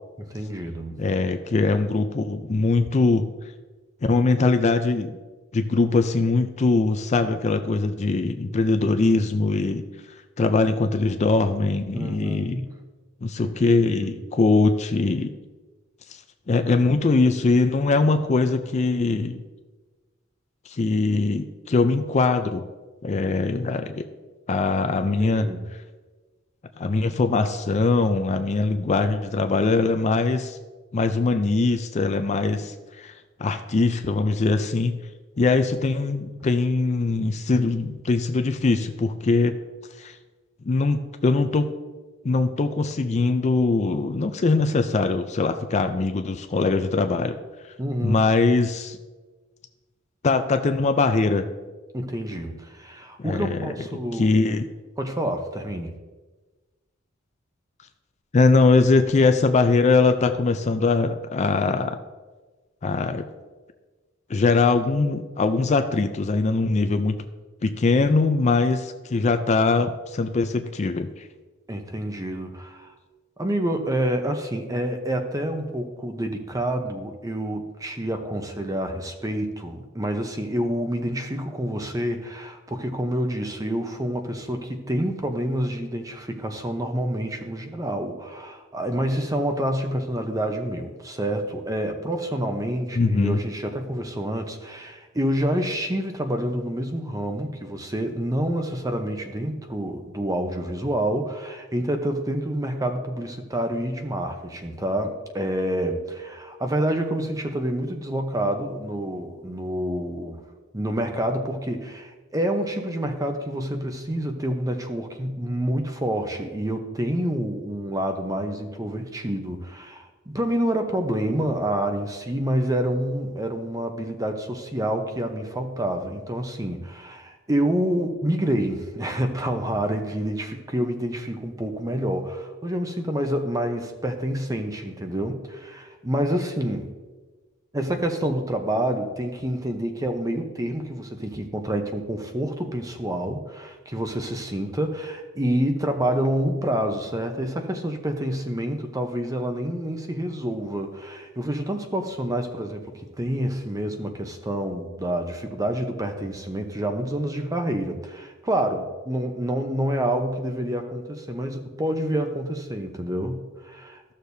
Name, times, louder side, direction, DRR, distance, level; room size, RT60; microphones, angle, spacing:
voice 1, 0.2-1.0 11.9-12.8 13.4-14.1 25.0-25.6 47.8-48.2 51.9-54.3 55.0-55.9 71.7-72.9 73.4-110.4 110.7-136.9 137.7-164.1, right 1 dB, 15° right, 5 dB, 0.8 m, -28 dB
voice 2, 1.0-3.3 4.0-5.1 5.5-9.8 10.4-12.6 13.2-15.3 16.1-16.2 16.5-19.4 20.7-22.6 23.0-24.0 24.5-25.5 26.8-30.6 30.9-33.1 33.4-35.0 35.4-39.5 40.0-40.2 40.7-41.7 42.2-47.4 48.0-49.0 50.2-51.5 53.2-53.7 54.1-54.7 58.3-62.0 62.8-63.2 64.3-67.2 67.6-71.3 93.0-93.4, left 3 dB, 35° left, 8 dB, 0.4 m, -22 dB
14.5 x 6.5 x 2.7 m, 1.3 s
head